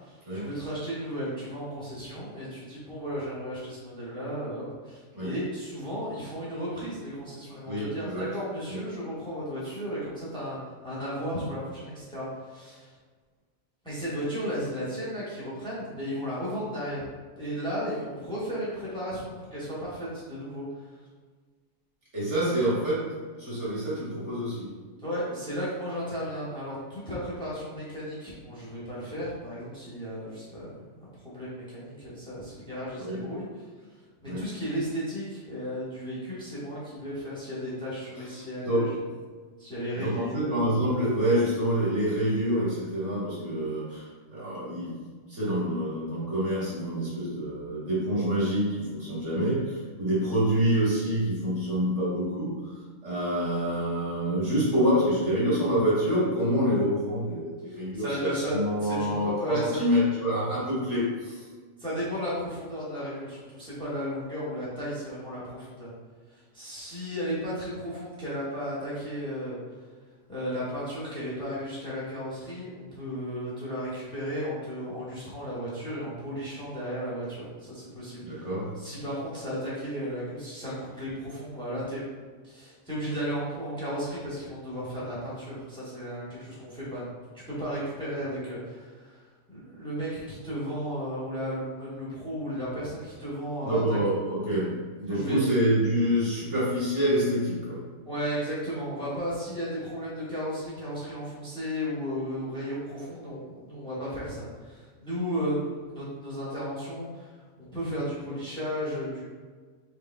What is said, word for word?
Bah, je voudrais acheter une nouvelle, tu vas en concession et tu dis bon voilà j'aimerais acheter ce modèle-là, hop. Oui. Et souvent ils font une reprise des concessions, ils vont Oui, te dire exact. d'accord monsieur, je reprends votre voiture et comme ça tu as un, un avoir sur la prochaine, et cetera. Et cette voiture, là, c'est la tienne là qu'ils reprennent, mais ils vont la revendre derrière. Et là, ils vont refaire une préparation pour qu'elle soit parfaite de nouveau. Et ça, c'est en fait, ce service-là, tu le proposes aussi. Ouais, c'est là que moi j'interviens. Alors, toute la préparation mécanique, moi je ne vais pas le faire. Par exemple, s'il y a, je sais pas, un problème mécanique, ça, c'est le garage qui se débrouille. Mais oui. Tout ce qui est l'esthétique euh, du véhicule, c'est moi qui vais le faire. S'il y a des taches sur les sièges, s'il y a les rayures. Donc, en fait, par exemple, ouais, justement, les, les rayures, et cetera. Parce que, alors, il, tu sais, dans le, dans le commerce, ils ont une espèce de, d'éponge magique qui fonctionne jamais, ou des produits aussi qui fonctionnent pas beaucoup. Euh, juste pour voir, parce que j'ai des rayures sur ma voiture, comment on les reprend, des, des rayures ça, ça, en trois centimètres, tu vois, un peu clé. Ça dépend de la profondeur de la rayure, surtout. C'est pas la longueur ou la taille, c'est vraiment la profondeur. Si elle n'est pas très profonde, qu'elle n'a pas attaqué euh, euh, la peinture, qu'elle n'est pas arrivée jusqu'à la carrosserie, on peut te la récupérer en, te, en lustrant la voiture et en polishant derrière la voiture. Ça, c'est possible. D'accord. Si par contre ça a attaqué, la, si c'est un coup de clé profond, bah là, t'es es obligé d'aller en, en carrosserie parce qu'ils vont devoir faire de la peinture. Ça, c'est quelque chose qu'on fait pas. Tu peux pas récupérer avec euh, le mec qui te vend, euh, ou la, le, même le pro, ou la personne qui te vend. Ah, bah, ok. Du coup, c'est du superficiel esthétique, quoi. Ouais, exactement. On va pas, s'il y a des problèmes de carrosserie, carrosserie enfoncée ou, euh, ou rayures profondes, on, on va pas faire ça. Nous, euh, nos, nos interventions, on peut faire du polissage, du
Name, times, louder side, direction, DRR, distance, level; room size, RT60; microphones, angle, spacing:
voice 1, 0.0-10.6 10.8-12.9 13.8-17.1 17.4-20.6 25.0-30.7 31.0-33.5 34.2-38.9 39.6-40.4 57.7-58.5 58.8-59.8 61.8-65.9 66.3-69.6 70.3-78.5 78.7-82.0 82.4-87.2 87.5-89.2 89.5-94.0 95.1-95.4 98.0-107.3 107.6-109.2, equal, 5° left, -9 dB, 1.4 m, -34 dB
voice 2, 7.6-8.4 8.7-8.8 22.1-24.8 33.0-33.3 34.2-34.5 38.6-38.9 39.9-45.0 45.3-52.7 53.0-61.4 78.2-78.8 93.6-97.8, equal, 60° right, -9 dB, 2.0 m, -27 dB
6.6 x 3.2 x 2.2 m, 1.5 s
omnidirectional pair, 1.4 m